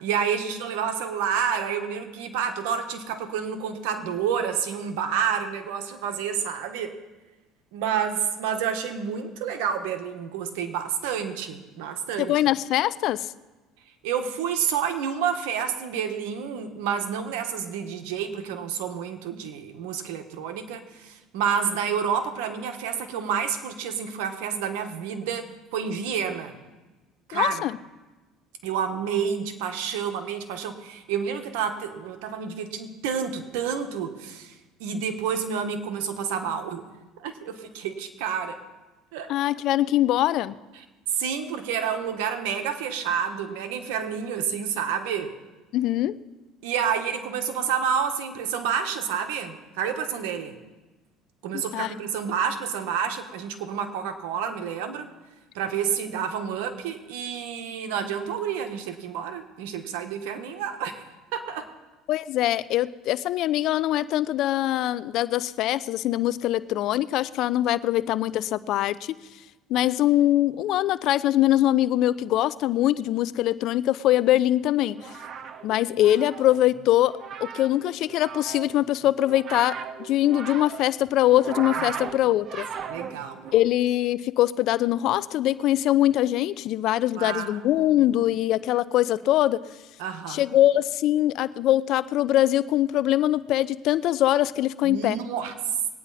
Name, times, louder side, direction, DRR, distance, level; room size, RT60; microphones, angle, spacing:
voice 1, 0.0-7.0 7.7-12.3 14.0-26.6 27.3-27.6 28.6-34.5 34.8-36.8 37.2-38.6 39.1-39.3 40.8-45.3 46.6-50.6 51.4-55.1 55.5-61.0 61.3-61.7 81.9-82.2 82.9-83.5 87.2-87.9 90.0-90.4 94.8-95.5, right 7 dB, 85° right, 6 dB, 1.4 m, -29 dB
voice 2, 12.2-13.3 27.3-27.8 39.3-40.5 45.7-46.2 51.5-51.9 62.1-69.1 69.7-75.1 75.6-82.7 83.5-89.6 90.3-95.2, left 13 dB, 60° left, 17 dB, 0.5 m, -23 dB
Wobbling Computer Sounds, 74.8-83.5, right 6 dB, 45° right, 0.8 m, -37 dB
21.0 x 9.4 x 4.2 m, 1.1 s
supercardioid pair, 110°, 0 cm